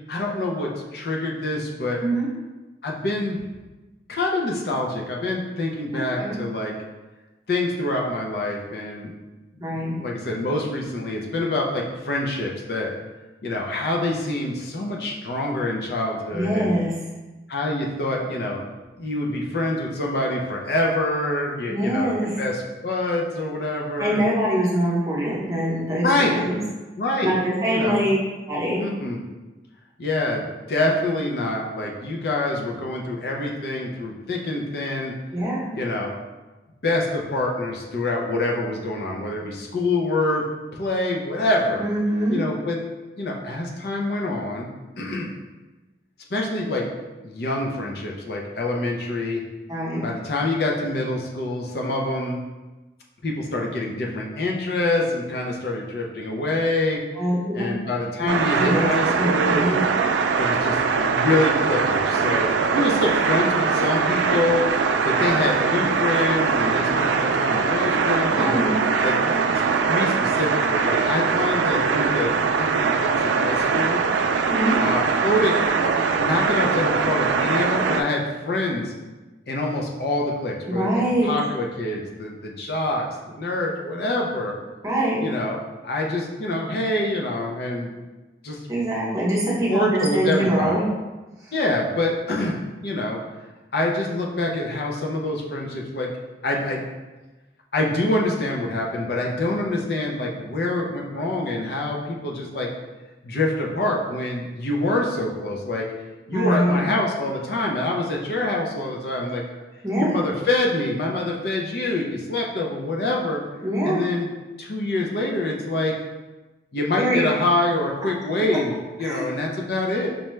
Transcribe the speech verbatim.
I don't know what's triggered this, but I've been kind of nostalgic. I've been thinking back Okay. to like things throughout my life, and Right. like I said, most recently, it's been about like friendships that you know how they seemed so much stronger in childhood, and how you thought you know you would be friends with somebody forever. You, you know, Yes. best buds or And whatever. nobody was more important than those Right, friends. Not right. your You know, family, nobody. mm-mm. Yeah, definitely not. Like you guys were going through everything through thick and thin, Yeah. you know, best of partners throughout whatever was going on, whether it be schoolwork, play, whatever. You Mhm. know, but you know, as time went on, especially like young friendships, like elementary, Right. by the time you got to middle school, some of them people started getting different interests and kind of started drifting away. Oh, yeah. And by the time you hit high school, it was just really cliquish. So you were still friends with some people, but they had good friends and they spent more time with those friends. And Right. like me specifically, like I find that through the different months of high school, Mhm. uh, Florida, not that I was ever part of any of them, but I had friends in almost all the cliques, whether it be the Right. popular kids, the the jocks, the nerds, whatever. Right. You know, I just, you know, hey, you know, and just Exactly, just the people worked just with in general. everybody. Yeah, but you know, I just look back at how some of those friendships, like I, I I do understand what happened, but I don't understand like where it went wrong and how people just like drift apart when you were so close. Like you were at my Right. house all the time, and I was at your house all the time. Like your Yeah. mother fed me, my mother fed you, you slept over, whatever. And Yeah. then two years later, it's like you might get a Period. high or a quick wave, you know, and that's about it.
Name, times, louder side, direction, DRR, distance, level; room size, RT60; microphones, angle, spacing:
voice 1, 0.1-2.0 2.8-3.4 4.1-6.7 7.5-9.1 9.6-12.9 13.4-16.8 17.5-18.7 19.0-24.3 26.0-26.6 27.0-27.3 27.7-28.0 28.8-29.2 30.0-35.2 35.7-36.1 36.8-40.4 40.8-41.8 42.3-42.8 43.2-44.7 45.0-45.3 46.3-46.9 47.2-49.4 50.0-52.4 53.2-57.0 57.5-59.7 60.4-60.8 61.1-64.6 65.0-68.7 69.0-69.4 69.9-74.0 74.8-75.6 76.2-78.9 79.5-84.6 85.2-87.9 88.4-88.6 89.6-90.9 91.5-93.2 93.7-96.1 96.4-96.8 97.7-102.7 103.2-105.9 106.3-109.4 110.0-113.4 113.8-114.3 114.6-115.9 116.7-120.1, left 2 dB, 60° left, -1 dB, 0.6 m, -26 dB
voice 2, 5.9-6.4 9.6-10.0 16.3-16.9 21.7-22.4 24.0-26.6 27.2-28.2 28.5-29.0 35.3-35.7 41.8-42.4 49.7-50.0 57.1-57.7 58.6-58.9 59.2-59.8 68.3-68.7 74.5-74.8 80.7-81.3 84.8-85.2 88.7-90.9 106.3-106.8 109.8-110.1 113.6-114.0 116.9-117.2 119.0-119.2, right 1 dB, 20° right, -5 dB, 0.9 m, -23 dB
sound 1, 58.3-78.0, right 5 dB, 85° right, 0.3 m, -22 dB
5.3 x 2.2 x 3.1 m, 1.1 s
head